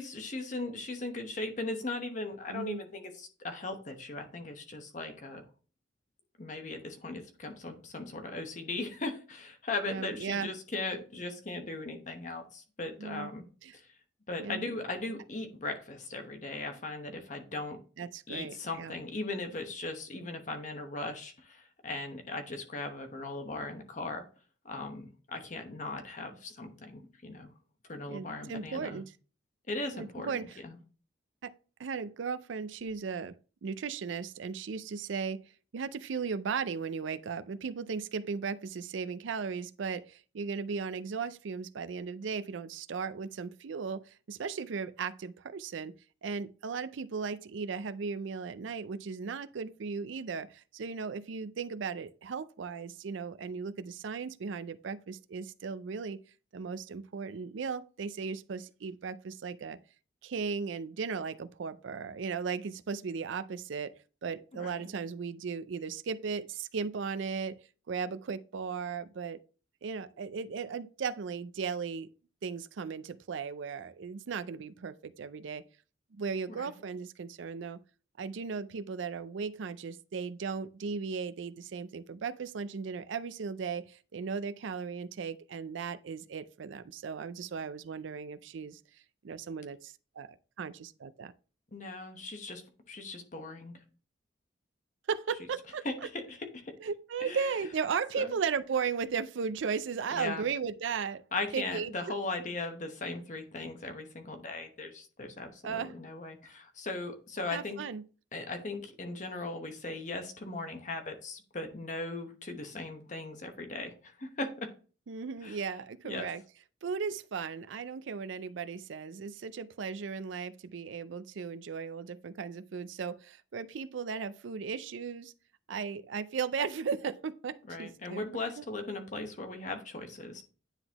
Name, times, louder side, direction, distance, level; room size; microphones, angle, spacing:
voice 1, 0.0-5.4 6.4-13.4 13.7-13.9 14.3-17.8 18.3-24.2 24.6-27.5 27.8-29.0 29.7-30.8 64.5-64.9 76.6-76.8 91.7-92.6 92.9-93.7 95.8-96.7 97.2-97.5 98.1-98.4 100.1-100.4 101.3-107.8 108.3-114.7 115.4-115.6 116.0-116.3 127.7-130.4, left 2 dB, 40° left, 1.0 m, -38 dB
voice 2, 2.5-2.8 9.9-10.5 13.0-13.3 13.6-13.7 14.4-14.6 18.0-18.9 28.1-29.0 29.9-30.6 31.4-31.5 31.8-33.3 33.6-35.4 35.7-45.9 46.2-56.2 56.5-59.8 60.2-63.9 64.2-67.6 67.9-69.4 69.8-72.1 72.4-75.6 76.1-77.8 78.2-88.8 89.2-91.3 95.1-95.9 96.8-101.2 101.5-101.9 105.6-105.9 107.5-108.0 115.1-116.4 116.8-125.3 125.7-128.6, right 5 dB, 80° right, 0.4 m, -36 dB
9.7 x 4.0 x 2.9 m
head